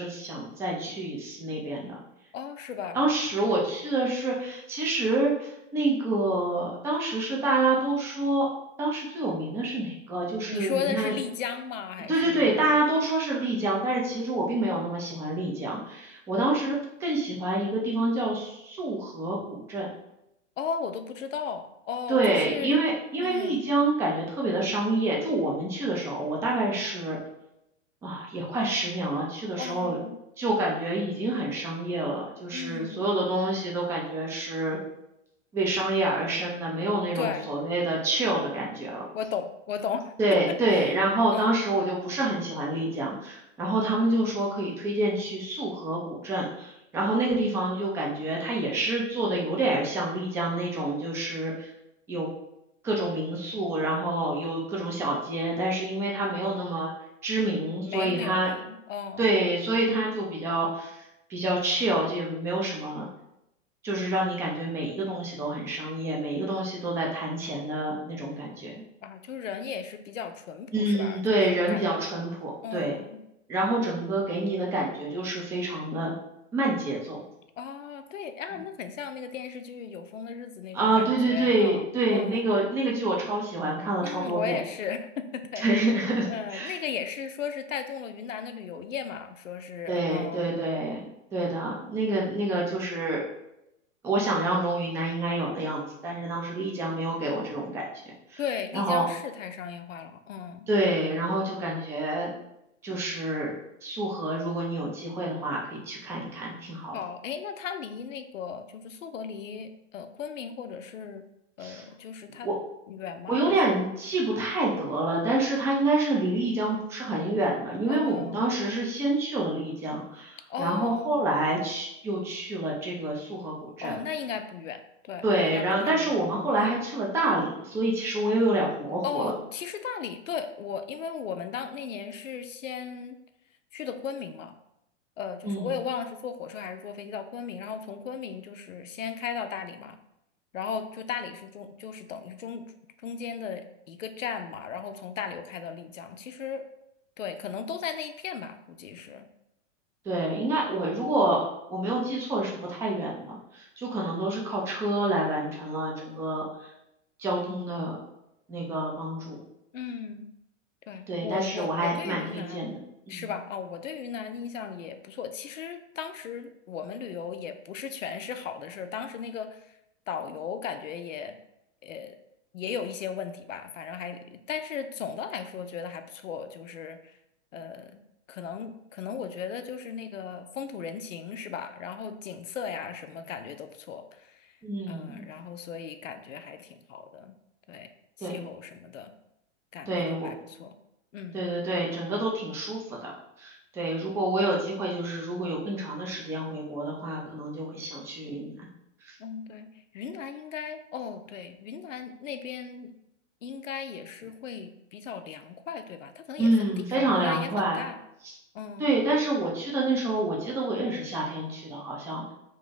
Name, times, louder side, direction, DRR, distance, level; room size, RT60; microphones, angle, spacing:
voice 1, 0.0-1.9 2.9-8.5 8.8-11.1 12.1-19.9 22.1-27.2 28.0-30.0 30.4-34.8 35.5-39.0 40.2-51.7 52.1-52.3 52.8-56.9 57.2-58.5 59.2-61.0 61.3-63.1 63.8-68.7 70.7-72.9 73.5-76.1 76.5-77.2 80.7-84.6 85.6-86.8 89.9-93.2 94.0-97.8 98.3-98.4 98.7-99.1 100.7-102.3 102.8-103.5 103.8-107.0 111.6-111.8 112.4-112.5 113.3-124.0 125.2-129.3 135.4-135.7 150.1-156.5 157.2-158.0 158.5-159.4 161.1-162.8 163.1-163.3 184.6-185.3 188.2-188.4 189.9-190.3 191.3-193.1 193.4-198.6 199.1-199.2 206.4-207.8 208.2-208.3 208.8-212.2, right 2 dB, 5° right, -3 dB, 0.3 m, -27 dB
voice 2, 2.3-3.0 10.5-12.7 20.6-22.7 23.2-23.6 29.6-30.2 32.5-33.1 37.1-37.5 39.1-40.9 41.3-41.6 57.8-59.3 59.7-60.0 69.0-71.2 71.5-71.9 72.6-73.2 77.6-82.5 84.0-85.6 86.3-90.5 98.4-100.7 106.9-111.2 111.6-112.5 112.9-113.8 117.9-118.5 120.5-121.3 123.8-126.2 126.6-126.8 129.0-133.2 133.7-134.5 135.2-140.0 140.5-142.6 143.0-146.7 147.2-149.3 159.7-160.3 160.9-162.7 163.1-169.6 170.1-171.4 171.8-172.1 172.5-177.2 177.5-178.0 178.3-184.5 184.9-187.3 187.7-187.9 188.2-189.1 189.7-190.7 191.1-191.4 199.2-199.7 199.9-202.9 203.4-208.0 208.5-208.9, left 7 dB, 80° left, 9 dB, 0.5 m, -36 dB
2.8 x 2.6 x 3.7 m, 0.83 s
figure-of-eight pair, 100°, 38 cm